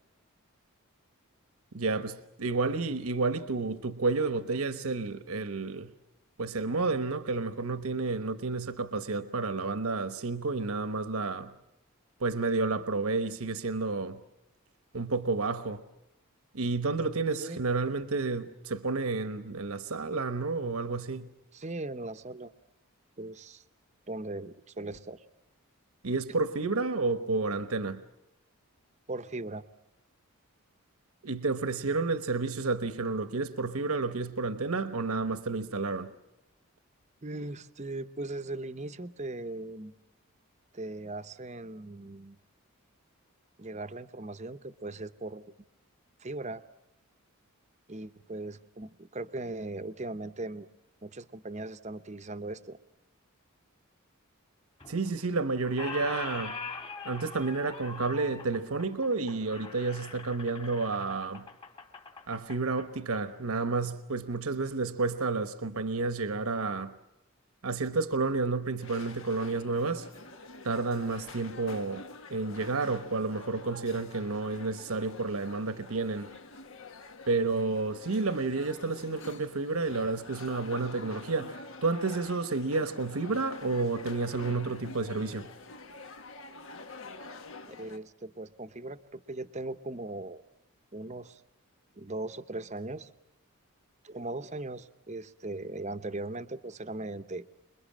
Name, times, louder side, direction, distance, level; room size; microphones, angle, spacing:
voice 1, 1.7-5.9 6.4-11.5 12.2-14.2 14.9-15.8 16.5-21.3 26.0-28.0 31.2-36.1 54.9-56.5 57.0-61.5 62.3-66.9 67.6-70.1 70.6-76.3 77.3-85.5, right 3 dB, 80° right, 1.1 m, -30 dB
voice 2, 21.5-22.5 23.2-23.6 24.1-25.2 29.1-29.6 37.2-39.9 40.7-42.4 43.6-45.5 46.2-46.6 47.9-50.7 51.0-52.8 87.7-90.4 90.9-91.4 92.0-93.1 94.0-97.4, right 2 dB, 30° right, 0.8 m, -39 dB
Squeak, 54.8-55.4 55.6-63.2, left 4 dB, 25° left, 2.6 m, -43 dB
sound 1, 68.8-88.0, left 3 dB, 65° left, 1.6 m, -47 dB
27.0 x 22.5 x 7.4 m
head